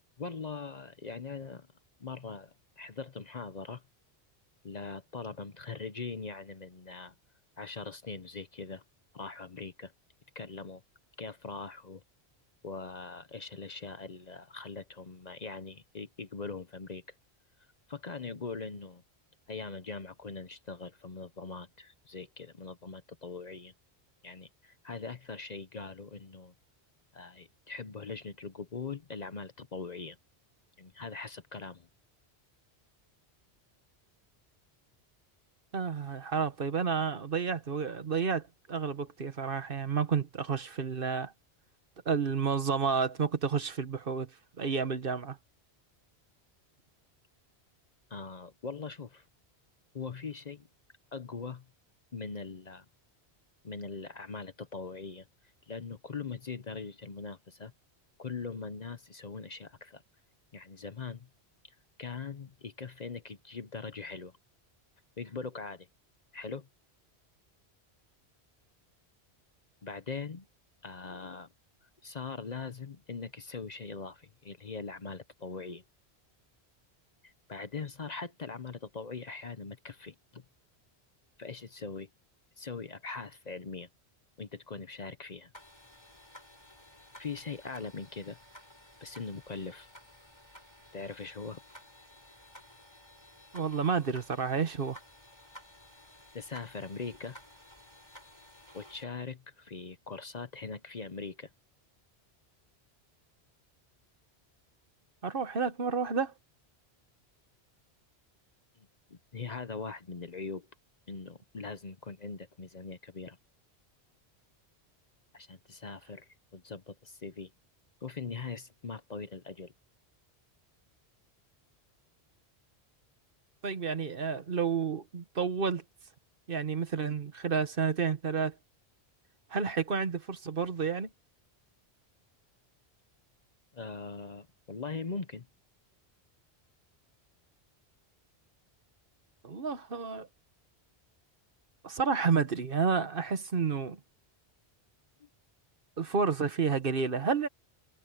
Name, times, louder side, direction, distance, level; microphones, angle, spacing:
voice 1, 0.2-1.7 2.0-3.8 4.6-7.1 7.6-8.8 9.1-9.9 10.3-10.8 11.2-12.0 12.6-17.0 17.9-19.0 19.5-23.7 24.2-26.5 27.1-30.2 30.8-31.9 48.1-49.2 49.9-50.7 51.1-51.7 52.1-52.9 53.6-55.3 55.7-57.7 58.2-60.0 60.5-61.3 62.0-64.3 65.2-65.9 66.3-66.7 69.8-70.5 70.8-71.5 72.0-75.8 77.2-80.4 81.4-82.1 82.6-83.9 84.4-85.5 87.2-88.4 89.0-89.9 90.9-91.6 96.3-97.4 98.7-101.5 108.8-110.7 111.1-113.4 115.3-117.5 118.0-119.7 133.7-135.5 145.2-145.3, left 4 dB, 40° left, 0.9 m, -41 dB
voice 2, 35.7-38.4 38.7-41.3 42.0-44.3 44.6-45.4 93.5-95.0 105.2-106.3 123.6-125.8 126.5-128.5 129.5-131.1 139.4-140.3 141.8-144.0 146.0-147.5, right 5 dB, 55° right, 1.3 m, -30 dB
sound 1, 85.5-99.0, left 1 dB, 25° left, 6.9 m, -55 dB
omnidirectional pair, 1.1 m